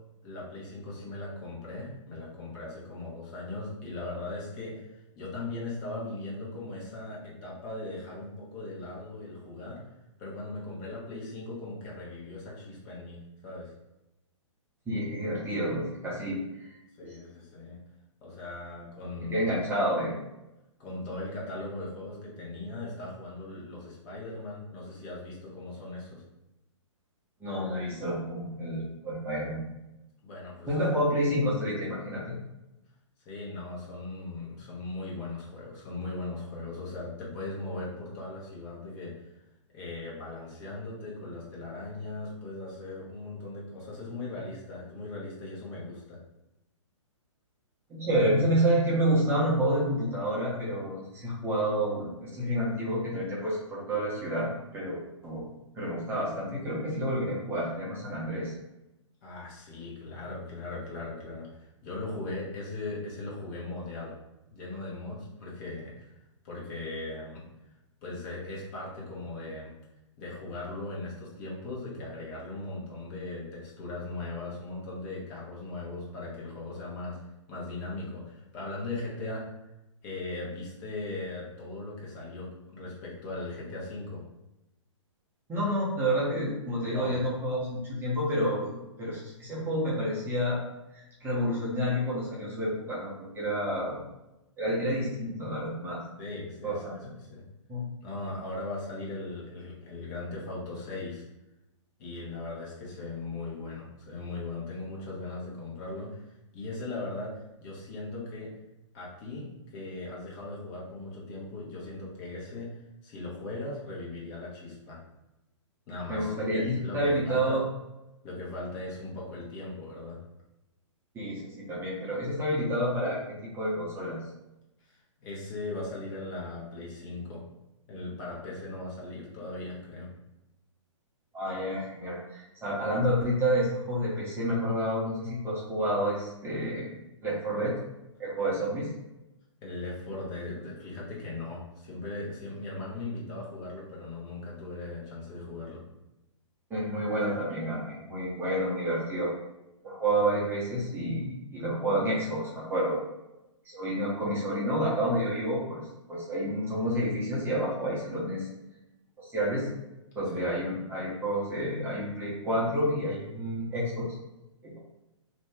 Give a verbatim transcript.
La Play cinco sí me la compré, me la compré hace como dos años y la verdad es que yo también estaba viviendo como esa etapa de dejar un poco de lado el jugar, pero cuando me compré la Play cinco como que revivió esa chispa en mí, ¿sabes? Sí, es que es divertido, es casi, Sí, sí, sí. O sea, te queda con, enganchado, ¿eh? con todo el catálogo de juegos que tenía, estaba jugando los Spider-Man, no sé si has visto cómo son esos. No, no he visto como el juego de Spider-Man. Bueno, pues Nunca he jugado Play cinco hasta ahorita, imagínate. sí, no, son, son muy buenos juegos, son muy buenos juegos. O sea, te puedes mover por toda la ciudad de que eh, balanceándote con las telarañas, puedes hacer un montón de cosas. Es muy realista, es muy realista y eso me gusta. Qué chévere, a mí también sabes que me gustaban los juegos de computadora, pero no sé si has jugado, bueno, estos bien antiguos que también te puedes ir por toda la ciudad, pero, pero me gustaba bastante y creo que sí lo volvería a jugar, se llama San Andrés. Ah, sí, claro, claro, claro, claro. Yo lo jugué, ese, ese lo jugué modeado, lleno de mods, porque, porque mm, pues eh, es parte como de, de jugarlo en estos tiempos, de que agregarle un montón de texturas nuevas, un montón de carros nuevos para que el juego sea más, más dinámico. Pero hablando de G T A, eh, ¿viste todo lo que salió respecto al G T A cinco? No, no, la verdad que, como te digo, ya No. no juego hace mucho tiempo, pero, pero ese ese juego me parecía revolucionario cuando salió en su época, ¿no? Porque era, era, era distinto, ¿no? A los demás. Sí, sí, sí, sí, sí. No, ahora va a salir el, el, el Grand Theft Auto seis y la verdad es que se ve muy bueno, se ve muy bueno. Tengo muchas ganas de comprarlo y ese, la verdad, yo siento que a ti que has dejado de jugar por mucho tiempo, yo siento que ese, si lo juegas, reviviría la chispa. Nada Me más, gustaría. ¿Tienes que lo estar que falta, habilitado? lo que falta es un poco el tiempo, ¿verdad? Sí, sí, sí, también. Pero ¿ese está habilitado para qué tipo de consolas? Ese va a salir en la Play cinco. El para P C no va a salir todavía, creo. Ah, ya, genial. O sea, hablando ahorita de estos juegos de P C, me he acordado, no sé si tú has jugado este Left four Dead, el juego de zombies. El Left four Dead, de- fíjate que no. Siempre, siempre, mi hermano me invitaba a jugarlo, pero no, nunca tuve chance de jugarlo. Es muy bueno también, ah, es muy bueno, muy divertido. Lo he jugado varias veces y, y lo he jugado en Xbox, me acuerdo. Mi sobrino, con mi sobrino, acá donde yo vivo, pues, pues hay un- son unos edificios y abajo hay salones sociales donde Sí. hay un, hay juegos de, hay un Play cuatro y hay un Xbox.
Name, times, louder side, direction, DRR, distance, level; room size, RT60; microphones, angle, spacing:
voice 1, 0.2-9.8 10.2-13.7 17.0-17.8 18.2-19.4 20.8-26.2 30.2-30.7 33.2-39.3 39.7-46.2 59.2-64.2 64.5-66.2 66.4-67.5 68.0-69.7 70.2-77.2 77.5-79.5 80.0-84.2 86.9-87.2 96.2-97.0 97.3-97.4 98.0-101.2 102.0-106.2 106.5-108.5 108.9-112.8 113.0-115.0 115.9-117.6 118.2-120.2 124.9-127.4 127.9-130.1 139.6-145.8 160.3-160.6, left 2 dB, 35° left, -4 dB, 0.9 m, -39 dB
voice 2, 14.9-17.2 19.2-20.1 27.4-29.6 30.7-32.4 47.9-54.5 54.7-55.4 55.7-58.5 85.5-90.6 90.9-94.0 94.6-96.0 96.6-97.0 97.7-97.8 116.1-117.6 121.1-124.2 131.3-136.9 137.2-137.8 138.2-138.9 146.7-149.3 149.8-153.0 153.6-155.8 156.1-158.5 159.2-159.7 160.1-164.0 164.6-164.8, equal, 15° right, -6 dB, 0.7 m, -29 dB
2.6 x 2.2 x 3.4 m, 0.94 s
hypercardioid pair, 125°, 16 cm